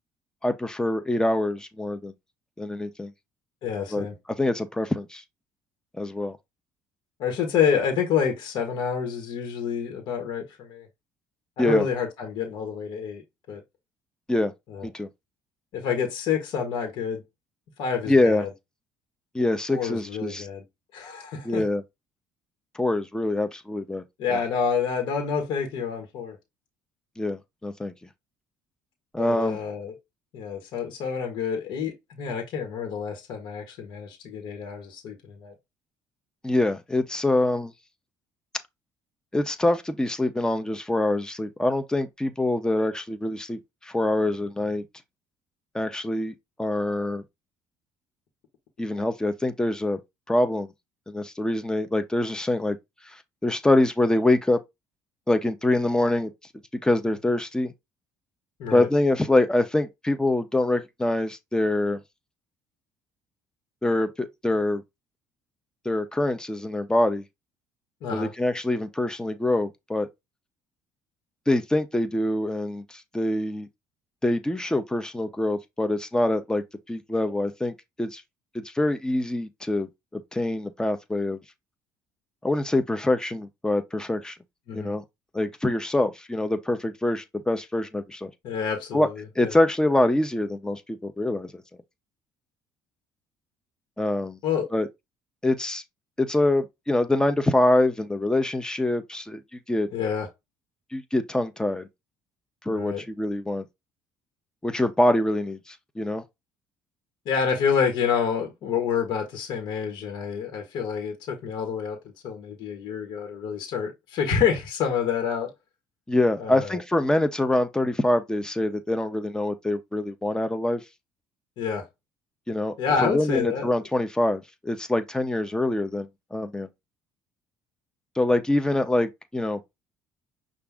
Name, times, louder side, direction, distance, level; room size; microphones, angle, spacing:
voice 1, 0.4-2.1 2.6-3.1 3.9-4.1 4.4-5.2 6.0-6.4 11.6-11.9 14.3-14.5 14.8-15.1 18.1-18.4 19.3-20.5 21.4-21.8 22.7-24.0 27.2-27.9 29.1-29.6 36.4-37.7 39.3-44.8 45.7-47.2 48.8-50.0 50.3-50.7 51.1-52.8 53.1-54.6 55.3-56.3 56.8-57.7 58.7-62.0 63.8-64.8 65.8-67.2 68.1-70.1 71.5-73.7 74.2-78.2 78.5-81.4 82.4-84.4 84.7-85.0 85.3-88.3 88.9-89.1 89.3-91.6 94.0-94.4 94.7-94.9 95.4-95.8 96.2-99.4 99.7-99.9 100.9-101.9 102.7-103.7 104.6-106.2 116.1-120.8 122.5-122.7 123.0-126.7 128.2-129.6, left 1 dB, 10° left, 0.8 m, -25 dB
voice 2, 3.6-4.1 7.2-10.9 11.6-13.2 13.5-13.6 14.7-14.9 15.7-17.2 17.8-18.5 19.7-20.6 20.9-21.7 24.2-26.4 29.2-29.9 30.3-35.5 58.6-58.9 68.0-68.3 84.7-85.0 88.4-89.5 94.4-94.7 99.9-100.3 102.7-103.0 107.2-112.0 112.2-115.5 116.4-116.8 121.6-121.8 122.8-123.7, left 7 dB, 70° left, 1.4 m, -28 dB
5.8 x 2.6 x 3.5 m
cardioid pair, 100°, 8 cm